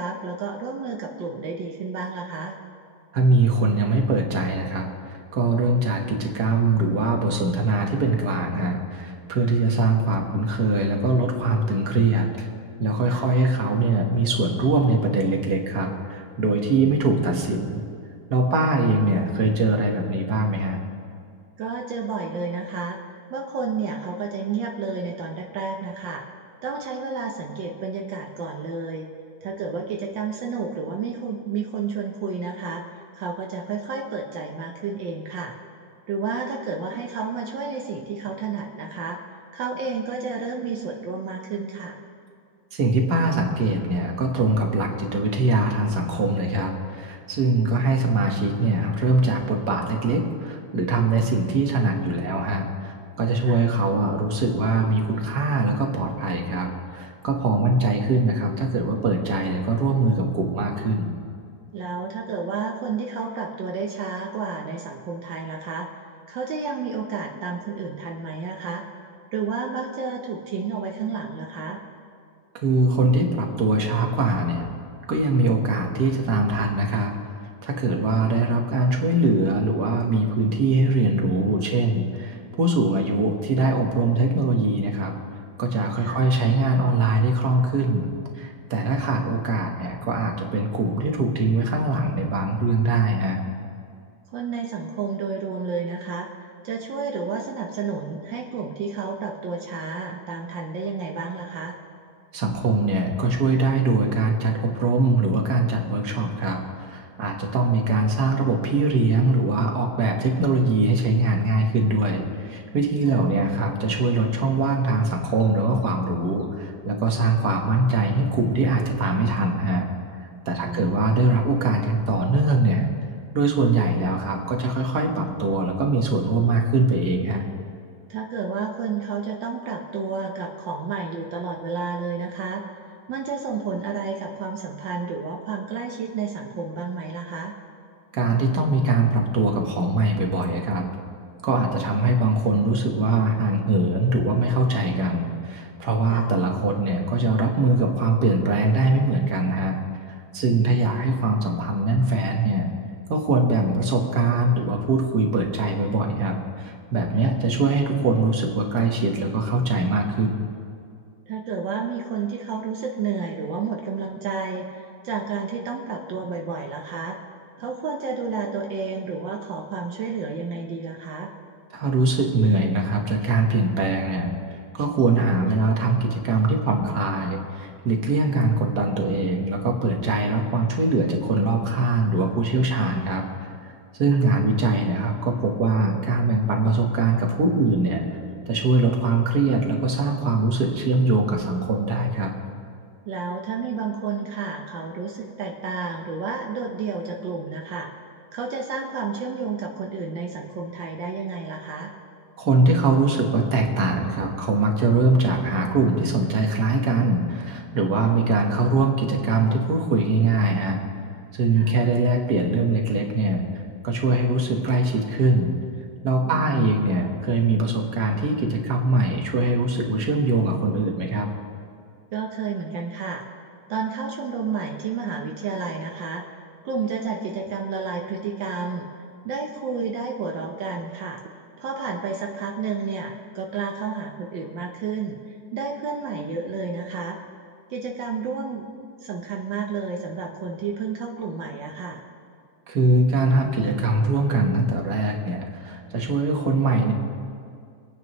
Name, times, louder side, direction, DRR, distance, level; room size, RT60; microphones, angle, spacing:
voice 1, 0.0-2.6 13.1-13.3 21.6-26.2 26.6-29.1 29.4-35.5 36.1-42.0 53.4-53.7 57.5-57.8 61.7-68.8 69.3-71.8 86.0-86.2 94.3-101.8 113.0-113.2 120.6-121.0 128.1-132.6 133.1-137.5 146.1-146.3 157.1-157.3 161.3-167.2 167.6-171.3 184.1-184.2 193.0-197.9 198.3-201.9 211.5-211.8 216.2-216.6 222.1-223.2 223.7-228.9 229.2-231.2 231.6-237.2 237.7-238.7 239.0-242.0, right 5 dB, 80° right, 1 dB, 1.6 m, -31 dB
voice 2, 3.1-12.5 12.8-17.8 18.3-20.8 42.7-61.2 72.6-74.7 75.1-77.1 77.6-85.1 85.6-88.1 88.4-93.4 102.3-119.9 120.5-122.9 123.3-127.4 138.1-140.9 141.4-149.8 150.1-152.7 153.1-160.5 171.7-183.2 184.0-188.2 188.5-192.3 202.4-210.8 211.3-213.4 213.8-215.5 216.0-221.3 242.7-246.9, right 2 dB, 60° right, 2 dB, 1.8 m, -22 dB
27.0 x 9.4 x 3.0 m, 2.3 s
omnidirectional pair, 2.0 m